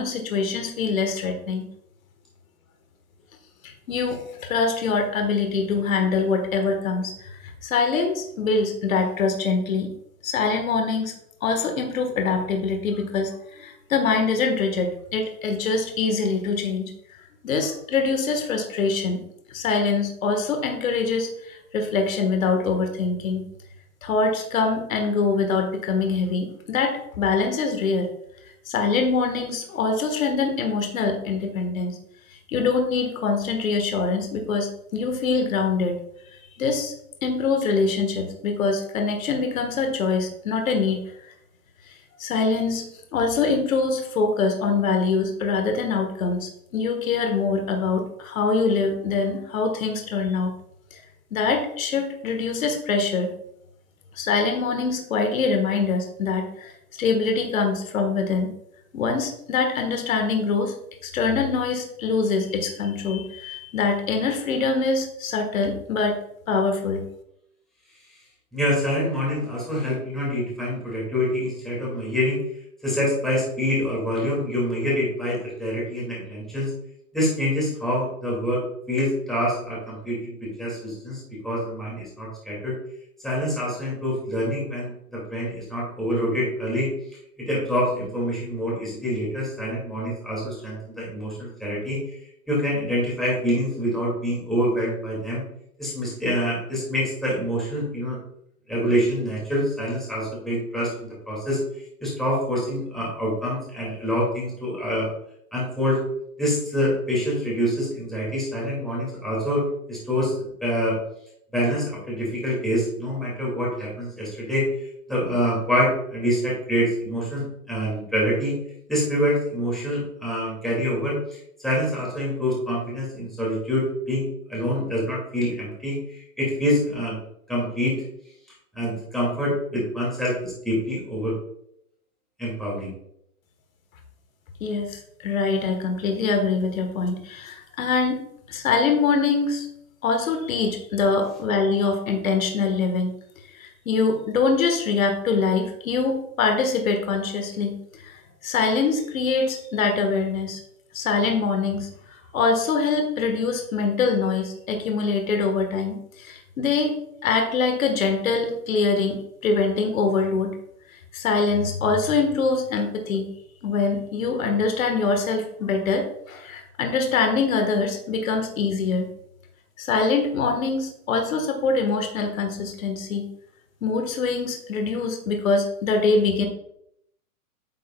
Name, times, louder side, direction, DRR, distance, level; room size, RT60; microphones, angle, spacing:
voice 1, 0.0-1.6 3.6-7.3 7.6-9.9 10.2-11.1 11.4-16.9 17.4-19.2 19.5-23.4 24.0-28.1 28.7-32.0 32.5-36.0 36.6-36.9 37.2-41.0 42.2-42.9 43.1-50.5 50.9-51.0 51.3-53.3 54.1-58.5 58.9-60.7 61.0-66.2 66.5-67.0 134.6-139.7 140.0-143.1 143.5-150.6 150.9-157.0 157.2-160.5 160.9-163.3 163.6-169.1 169.8-173.3 173.8-176.4, left 4 dB, 65° left, 4 dB, 1.5 m, -24 dB
voice 2, 68.5-72.4 72.8-76.7 77.1-82.7 83.2-86.9 87.4-92.0 92.5-95.4 95.8-98.2 98.7-101.6 102.0-105.1 105.5-106.0 106.4-109.6 109.9-110.4 110.6-111.0 111.5-114.6 115.1-118.5 118.9-121.2 121.6-127.2 127.5-128.0 128.7-131.3 132.4-132.9, equal, ahead, -6 dB, 2.2 m, -26 dB
9.3 x 6.6 x 2.3 m, 0.74 s
hypercardioid pair, 155°, 45 cm